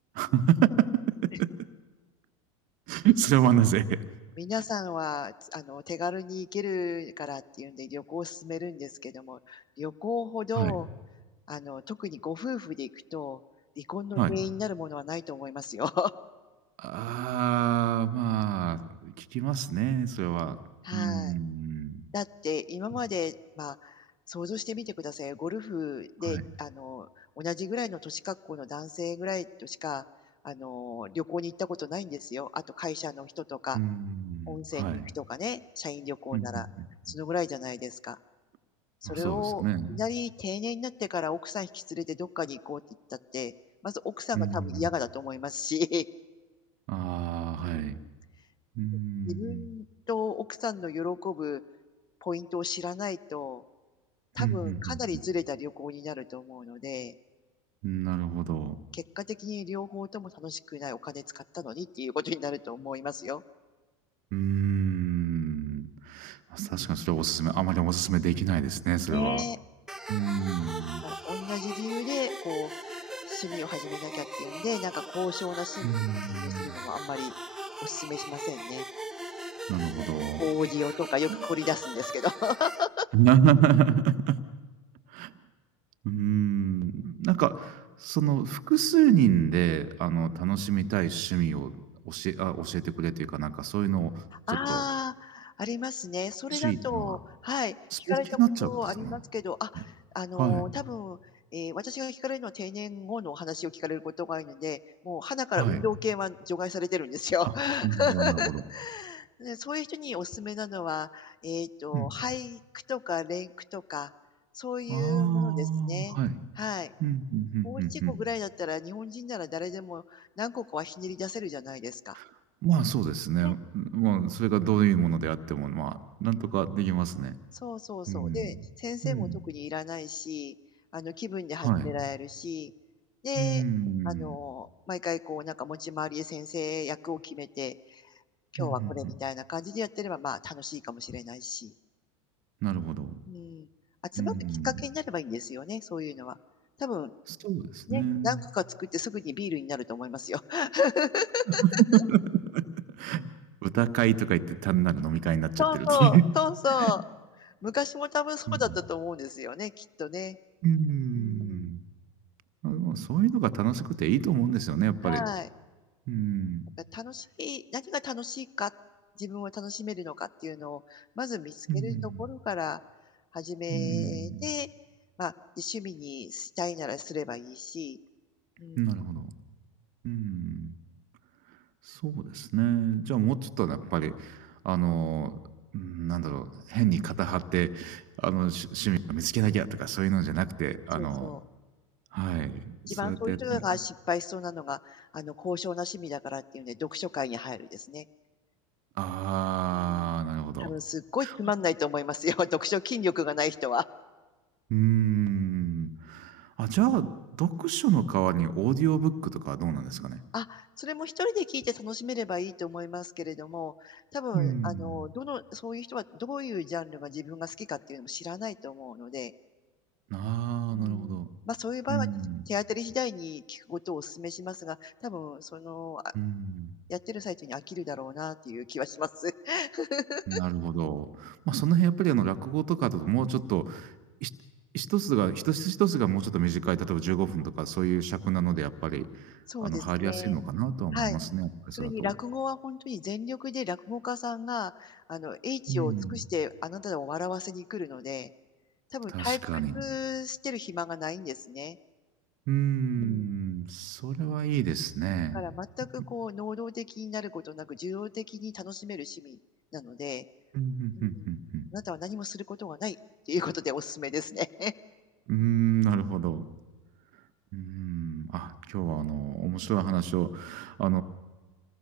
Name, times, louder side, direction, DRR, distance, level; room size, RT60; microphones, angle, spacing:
voice 1, 0.1-0.9 1.2-1.5 2.9-4.0 10.5-10.8 14.2-14.3 16.8-20.6 20.9-22.0 26.2-26.4 33.7-35.1 36.3-36.9 39.1-40.0 44.3-44.9 46.9-48.0 48.8-49.6 54.4-55.0 57.8-58.8 64.3-69.4 70.1-71.0 75.8-76.8 79.7-80.4 83.1-84.4 85.1-85.3 86.0-91.7 92.0-94.8 96.5-97.2 97.9-99.2 100.4-100.7 105.6-105.8 107.8-108.6 111.9-112.1 114.9-116.4 117.0-118.2 122.1-122.3 122.6-127.3 128.1-128.6 129.0-129.4 131.6-131.9 133.4-134.4 138.6-138.9 142.6-143.2 144.2-144.7 147.4-148.4 151.5-152.6 152.9-153.3 153.6-156.2 156.8-156.9 158.5-158.6 160.6-161.8 162.6-165.2 166.1-166.6 171.7-172.3 173.7-174.5 178.8-179.3 180.0-180.7 181.8-185.4 185.7-191.3 192.1-193.6 199.0-200.7 204.7-207.1 207.4-210.2 214.3-215.0 220.1-221.3 221.9-222.4 226.1-226.7 230.3-233.9 234.2-234.3 234.7-239.3 239.6-242.1 245.7-246.2 249.1-249.8 252.5-255.4 260.5-261.7 265.3-266.4 267.5-271.0, right 11 dB, 55° right, 11 dB, 1.3 m, -27 dB
voice 2, 4.4-10.9 11.5-13.4 13.8-16.1 20.8-21.3 22.1-30.0 30.4-33.8 34.5-36.7 37.1-38.2 39.0-39.6 39.9-42.8 43.1-43.5 43.8-46.1 47.6-48.1 49.3-51.6 52.2-53.6 54.3-57.1 58.9-63.4 69.1-69.6 71.0-77.3 77.8-78.8 80.4-83.1 94.5-98.3 98.6-101.2 101.5-104.8 105.0-112.6 112.9-114.1 114.5-116.2 116.6-116.9 117.6-122.2 123.4-123.5 127.6-130.5 130.9-132.7 133.2-133.6 134.0-138.1 138.5-141.7 143.3-143.7 144.1-144.3 144.6-146.4 146.8-147.1 147.9-152.0 155.6-157.0 157.4-160.4 161.2-161.7 165.0-165.5 166.9-168.7 169.2-172.8 173.3-174.7 175.2-178.0 178.6-178.8 190.9-191.4 192.9-198.0 199.7-200.1 200.6-203.9 210.3-219.3 220.7-221.1 221.5-222.1 222.5-226.0 226.9-230.4 239.5-240.4 240.9-241.2 241.7-248.3 248.9-251.8 253.0-253.2 255.3-259.4 259.7-260.2 261.0-261.3 261.7-263.0 263.3-264.7, left 6 dB, 25° left, 17 dB, 0.8 m, -34 dB
sound 1, 69.9-82.8, right 1 dB, 5° right, 1.0 m, -39 dB
27.0 x 20.0 x 6.7 m, 1.3 s
hypercardioid pair, 100°, 16 cm